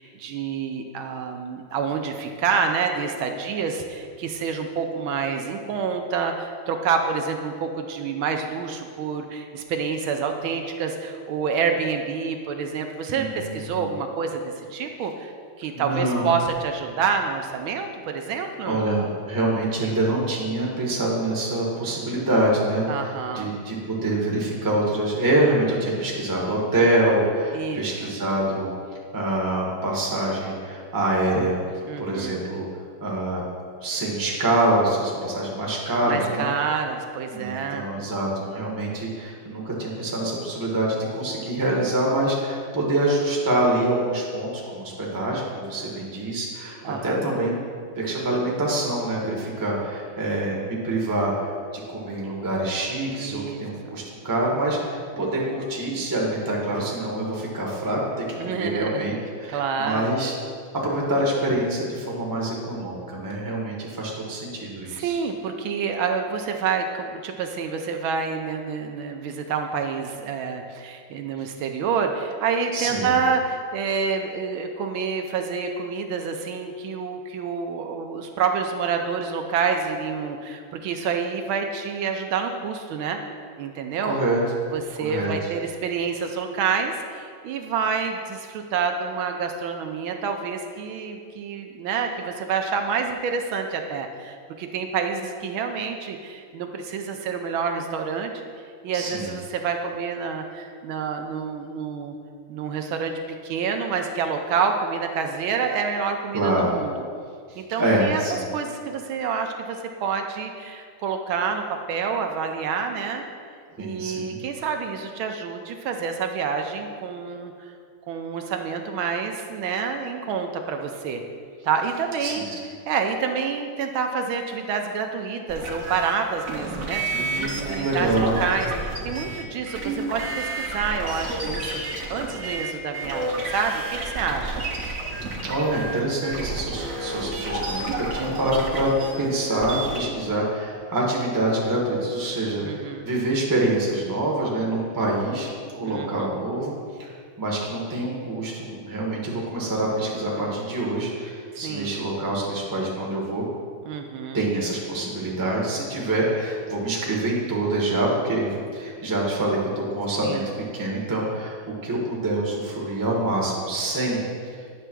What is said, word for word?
De, ah, aonde ficar, né, de estadias, que seja um pouco mais em conta, trocar, por exemplo, um pouco de mais luxo por experiências autênticas. O Airbnb, por exemplo, você pesquisou alguma coisa desse tipo? Que talvez Não. possa te ajudar no orçamento, por exemplo? Olha, realmente ainda não tinha pensado nessa possibilidade, né, de Aham. de poder verificar outras eh, realmente eu tinha pesquisado hotel, Isso. pesquisado, ah, passagem aérea, por Uhum. exemplo, ah, sem escala, só são passagens mais Mais caras, né. caras, pois Então, é. exato, realmente eu nunca tinha pensado nessa possibilidade de conseguir realizar, mas poder ajustar ali alguns pontos, como hospedagem, como você bem disse, até Aham. também questão da alimentação, né, verificar, eh, me privar de comer em lugares chiques ou que tem um Isso. custo caro, mas poder curtir, se alimentar, é claro, senão eu vou ficar fraco, ter que comer realmente, Claro. mas aproveitar a experiência de forma mais econômica, né, realmente faz todo sentido isso. Sim, porque, ah, você vai co tipo assim, você vai, né né né, visitar um país, eh, no exterior, aí Sim. tenta, eh eh, comer, fazer comidas, assim, que o que o os próprios moradores locais iriam porque isso aí vai te ajudar no custo, né, entendeu? Correto, Você vai correto. ter experiências locais e vai desfrutar de uma gastronomia, talvez, que que, né, que você vai achar mais interessante até, porque tem países que realmente não precisa ser o melhor restaurante, e às vezes Sim. você vai comer na na num num num restaurante pequeno, mas que é local, comida caseira, é a melhor comida do Claro. mundo. Então tem É, essas sim. coisas que você eu acho que você pode colocar no papel, avaliar, né, Sim, e sim. quem sabe isso te ajude fazer essa viagem com com um orçamento mais, né, em conta pra você, tá. E também Sim, sim. é, e também tentar fazer atividades gratuitas ou baratas mesmo, né, em tais Legal. locais. Tem muito disso, você pode pesquisar, eu acho isso, antes mesmo da viagem, sabe. Que que você acha? Olha, interessante essa sua sua sugestão, nunca tinha parado pra pensar, pesquisar atividades gratuitas, ou seja, Uhum. viver experiências novas, né, num país ou local Uhum. novo, mas que não tem um custo. Realmente eu vou começar a pesquisar a partir de hoje, se neste Sim. local, se neste país pra onde eu vou, Uhum. tem essas possibilidades, se tiver, vou me inscrever em todas já, porque já te falei que eu tô com um orçamento Sim. pequeno, então o que eu puder usufruir ao máximo sem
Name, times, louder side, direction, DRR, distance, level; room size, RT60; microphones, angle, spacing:
voice 1, 0.0-14.4 14.7-15.3 15.6-18.8 22.9-23.5 27.5-28.2 31.8-32.4 36.1-37.9 46.8-47.2 53.2-53.6 53.9-54.0 55.2-55.5 58.4-59.2 59.5-60.1 64.9-83.2 83.6-84.2 84.7-98.3 98.8-102.1 102.5-103.1 103.4-107.0 107.6-113.2 113.8-117.7 118.1-121.2 121.6-122.5 122.9-134.7 142.6-143.0 145.8-146.3 151.6-152.1 153.9-154.4 160.2-160.5, right 6 dB, 80° right, 4 dB, 1.4 m, -28 dB
voice 2, 13.1-13.9 15.7-16.3 18.6-28.7 29.1-31.6 32.0-32.7 33.0-33.4 33.8-36.5 37.3-46.8 47.0-47.6 48.0-60.3 60.8-65.2 72.7-73.2 84.0-84.4 85.0-85.5 98.9-99.3 106.3-106.7 107.8-108.4 113.8-114.4 122.2-122.6 127.1-128.4 135.4-138.9 139.2-146.7 147.0-147.1 147.4-153.4 154.3-164.2 164.6-164.7, right 1 dB, 15° right, -3 dB, 0.8 m, -25 dB
sound 1, 125.5-140.0, right 2 dB, 50° right, 0.9 m, -31 dB
9.3 x 3.3 x 6.1 m, 2.1 s
omnidirectional pair, 2.3 m